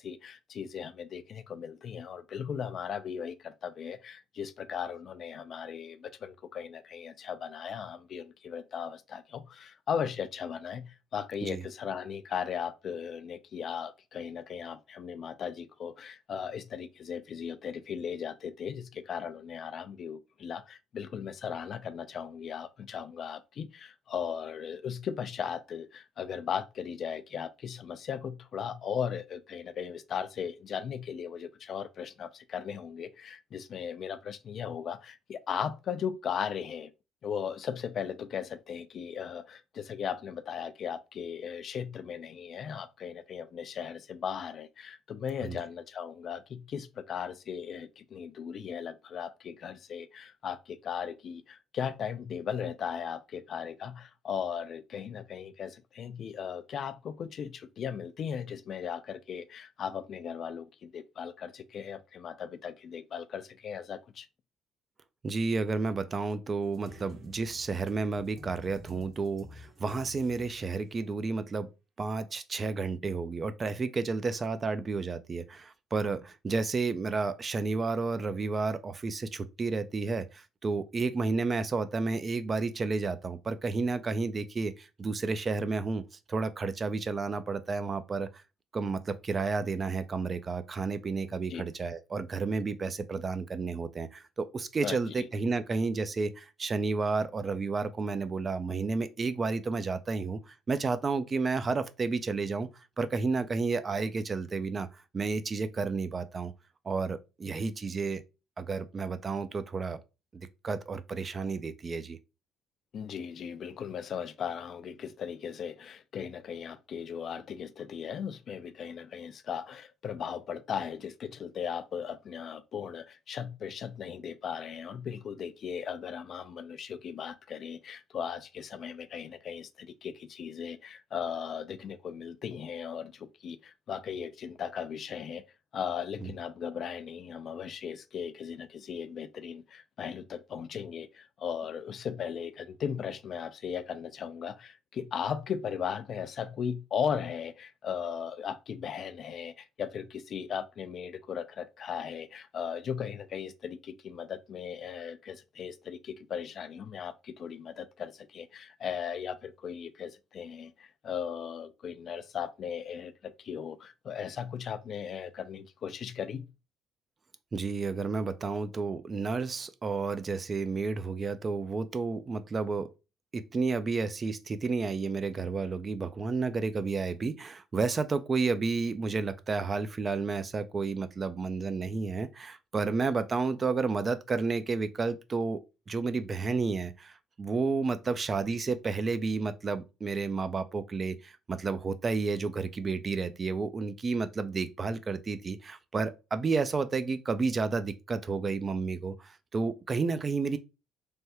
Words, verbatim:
सी चीज़ें हमें देखने को मिलती हैं और बिल्कुल हमारा भी वही कर्तव्य है, जिस प्रकार उन्होंने हमारे बचपन को कहीं न कहीं अच्छा बनाया, हम भी उनकी वृद्धावस्था को अवश्य अच्छा बनाएँ। वाक़ई एक जी। सराहनीय कार्य आपने किया कि कहीं न कहीं आपने अपनी माताजी को अ, इस तरीके से फ़िज़ियोथेरेपी ले जाते थे, जिसके कारण उन्हें आराम भी मिला। बिल्कुल, मैं सराहना करना चाहूँगी आप चाहूँगा आपकी और उसके पश्चात अगर बात करी जाए कि आपकी समस्या को थोड़ा और कहीं न कहीं विस्तार से जानने के लिए मुझे कुछ और प्रश्न आपसे करने होंगे, जिसमें मेरा प्रश्न ये होगा कि आपका जो कार्य है, वो सबसे पहले तो कह सकते हैं कि अ, जैसा कि आपने बताया कि आपके अ, क्षेत्र में नहीं है, आप कहीं न कहीं अपने शहर से बाहर हैं। तो मैं ये हाँ जी। जानना चाहूँगा कि किस प्रकार से अ, कितनी दूरी है लगभग आपके घर से आपके कार्य की? क्या टाइम टेबल रहता है आपके कार्य का? और कहीं न कहीं कह सकते हैं कि अ, क्या आपको कुछ छुट्टियाँ मिलती हैं जिसमें जाकर के आप अपने घरवालों की देखभाल कर सकें, अपने माता-पिता की देखभाल कर सकें, ऐसा कुछ? जी, अगर मैं बताऊँ तो मतलब जिस शहर में मैं अभी कार्यरत हूँ, तो वहाँ से मेरे शहर की दूरी मतलब पाँच छह घंटे होगी और ट्रैफ़िक के चलते सात आठ भी हो जाती है। पर जैसे मेरा शनिवार और रविवार ऑफ़िस से छुट्टी रहती है, तो एक महीने में ऐसा होता है मैं एक बार ही चले जाता हूँ। पर कहीं न कहीं देखिए दूसरे शहर में हूँ, थोड़ा खर्चा भी चलाना पड़ता है वहाँ पर, कम मतलब किराया देना है कमरे का, खाने-पीने का भी जी। खर्चा है और घर में भी पैसे प्रदान करने होते हैं। तो उसके हाँ चलते जी। कहीं न कहीं जैसे शनिवार और रविवार को मैंने बोला महीने में एक बारी तो मैं जाता ही हूँ। मैं चाहता हूँ कि मैं हर हफ़्ते भी चले जाऊँ, पर कहीं न कहीं ये आय के चलते भी ना मैं ये चीज़ें कर नहीं पाता हूँ। और यही चीज़ें अगर मैं बताऊँ तो थोड़ा दिक्कत और परेशानी देती है। जी। जी, जी। बिल्कुल, मैं समझ पा रहा हूँ कि किस तरीके से कहीं न कहीं आपकी जो आर्थिक स्थिति है, उसमें भी कहीं न कहीं इसका प्रभाव पड़ता है, जिसके चलते आप अपना पूर्ण शत-प्रतिशत नहीं दे पा रहे हैं। और बिल्कुल देखिए, अगर हम आम मनुष्यों की बात करें, तो आज के समय में कहीं न कहीं इस तरीके की चीज़ें अ, देखने को मिलती हैं और जो कि वाक़ई एक चिंता का विषय है। अ, लेकिन आप घबराएँ नहीं, हम अवश्य इसके किसी न किसी एक बेहतरीन पहलू तक पहुँचेंगे। और उससे पहले एक अंतिम प्रश्न मैं आपसे यह करना चाहूँगा कि आपके परिवार में ऐसा कोई और है अ, आपकी बहन है या फिर किसी आपने मेड को रख रखा है अ, जो कहीं न कहीं इस तरीके की मदद में अ, कह सकते हैं इस तरीके की परेशानियों में आपकी थोड़ी मदद कर सके अ, या फिर कोई ये कह सकते हैं अ, कोई नर्स आपने अ, रखी हो, तो ऐसा कुछ आपने अ, करने की कोशिश करी? जी, अगर मैं बताऊँ तो नर्स और जैसे मेड हो गया तो वो तो मतलब इतनी अभी ऐसी स्थिति नहीं आई है मेरे घरवालों की, भगवान ना करे कभी आए भी। वैसा तो कोई अभी मुझे लगता है हाल-फिलहाल में ऐसा कोई मतलब मंज़र नहीं है। पर मैं बताऊँ तो अगर मदद करने के विकल्प तो जो मेरी बहन ही है, वो मतलब शादी से पहले भी मतलब मेरे माँ-बापों के लिए मतलब होता ही है जो घर की बेटी रहती है, वो उनकी मतलब देखभाल करती थी। पर अभी ऐसा होता है कि कभी ज़्यादा दिक्कत हो गई मम्मी को, तो कहीं न कहीं मेरी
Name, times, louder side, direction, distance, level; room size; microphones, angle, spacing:
voice 1, 0.0-36.9 37.2-64.3 91.5-91.6 94.8-95.3 112.9-135.5 135.7-166.5, left 7 dB, 55° left, 0.4 m, -37 dB
voice 2, 65.2-71.7 72.0-88.3 88.7-102.7 103.0-106.5 106.8-108.2 108.6-110.0 110.6-112.2 136.2-136.3 167.5-172.9 173.3-185.6 185.9-200.6, right 4 dB, 35° right, 0.4 m, -31 dB
sound 1, 66.6-70.7, left 1 dB, 55° right, 1.3 m, -51 dB
3.3 x 2.2 x 2.8 m
supercardioid pair, 70°, 0 cm